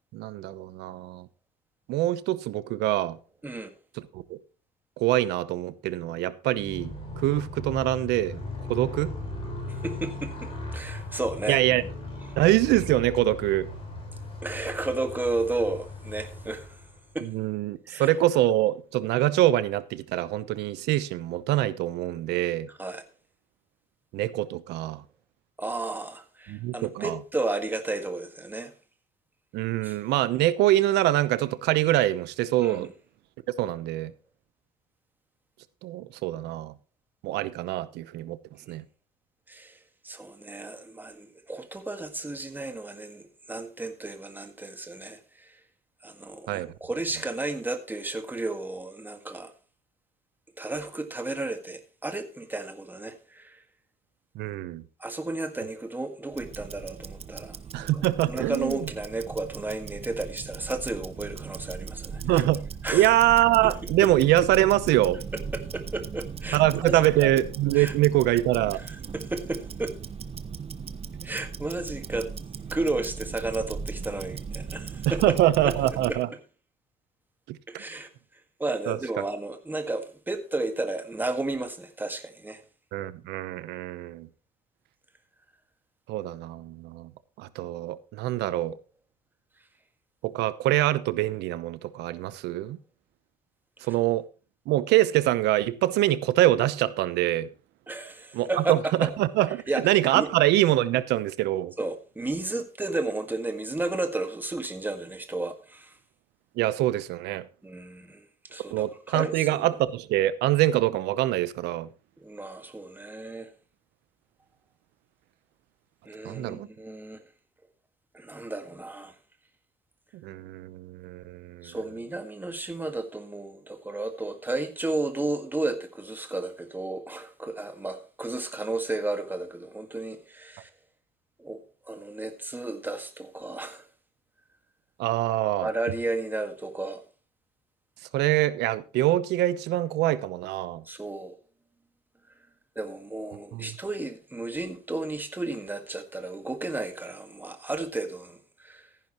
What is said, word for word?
なんだろうな。もう一つ僕がうん。ちょっと怖いなと思ってるのは、やっぱり空腹と並んで孤独。そうね。いやいや、大事ですよね、孤独。孤独をどうね。うん、それこそ、ちょっと長丁場になってきたら、本当に精神持たないと思うんで、はい。猫とか、あ犬あ、あの、ペとか、ットはありがたいところですよね。うん、まあ、猫犬ならなんかちょっと狩りぐらいもしてうん。そう、してそうなんで、ちょっとそうだな、もうありかなっていうふうに思ってますね。そうね。まあ、言葉が通じないのがね、難点といえば難点ですよね。あの、はい。これしかないんだっていう食料をなんか、たらふく食べられて、あれみたいなことね。うん。あそこにあった肉ど、どこ行ったんだろうと思ったら、お腹の大きな猫が隣に寝てたりしたら殺意を覚える可能性ありますね。いやー、でも癒されますよ。たらふく食べて、ね、猫がいたら、マジか、苦労して魚取ってきたのにみたいな。確まあね、でかに。もあの、なんかペットがいたら和みますね、確かにね。うんうんうん。そうだな。あと、なんだろう。他、これあると便利なものとかあります？その、もう、ケイスケさんが一発目に答えを出しちゃったんで、もう、あと いや、何かあったみ、らいいものになっちゃうんですけど、そう、水ってでも本当にね、水なくなったらすぐ死んじゃうんだよね、人は。いや、そうですよね。うん、そうだその、から海水、冠水があったとして安全かどうかもわかんないですから、まあそうね。うあとなんだろーん、なんだろうな。う。うーそう、ん。南の島だと思う。だから、あとは体調をどう、どうやって崩すかだけど、くあ、まあ、崩す可能性があるかだけど、本当に、お、あの、熱出すとか、マああ、ラリアになるとか、それ、いや、病気が一番怖いかもな。そう。でももう、うん一人、無人島に一人になっちゃったら動けないから、まあ、ある程度、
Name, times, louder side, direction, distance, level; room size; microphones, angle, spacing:
voice 1, 0.1-1.3 1.9-3.2 4.0-4.4 5.0-8.4 8.7-9.1 11.5-11.8 12.4-13.7 17.2-22.7 24.1-25.0 26.5-27.2 29.5-32.9 33.6-34.1 35.8-36.7 37.2-38.4 38.7-38.8 46.5-46.7 54.3-54.8 57.7-58.9 62.2-62.6 62.9-65.2 66.5-68.8 75.1-76.3 77.5-77.8 78.9-79.0 82.9-84.3 86.1-87.1 87.4-88.8 90.2-92.8 93.9-94.2 94.7-97.5 98.3-101.7 106.6-107.4 108.7-111.9 116.2-116.7 120.2-121.8 135.0-135.7 138.1-140.8 143.5-143.7, right 15 dB, 85° right, 0.9 m, -24 dB
Motorcycle, 6.5-17.2, left 2 dB, 35° left, 6.6 m, -38 dB
voice 2, 9.8-11.9 14.4-16.8 17.1-17.3 17.9-18.1 22.8-23.0 25.6-28.7 29.8-30.0 32.6-32.9 39.5-39.8 40.0-45.5 46.0-49.5 50.6-53.6 55.0-58.0 58.3-62.4 62.8-63.2 63.6-63.7 64.0-64.1 65.5-67.3 67.7-67.9 68.9-70.0 71.2-72.3 72.7-75.4 75.6-76.2 77.7-78.1 78.6-82.6 97.9-99.1 99.7-100.3 101.8-105.9 107.6-108.3 108.5-109.7 112.2-113.5 116.1-117.2 118.1-119.1 121.6-130.7 131.4-131.6 131.9-133.9 135.6-137.0 140.9-141.4 142.8-148.9, right 2 dB, 10° right, 1.8 m, -33 dB
Tick-tock, 56.3-76.2, right 6 dB, 35° right, 1.1 m, -39 dB
14.5 x 10.5 x 3.1 m
cardioid pair, 110°, 17 cm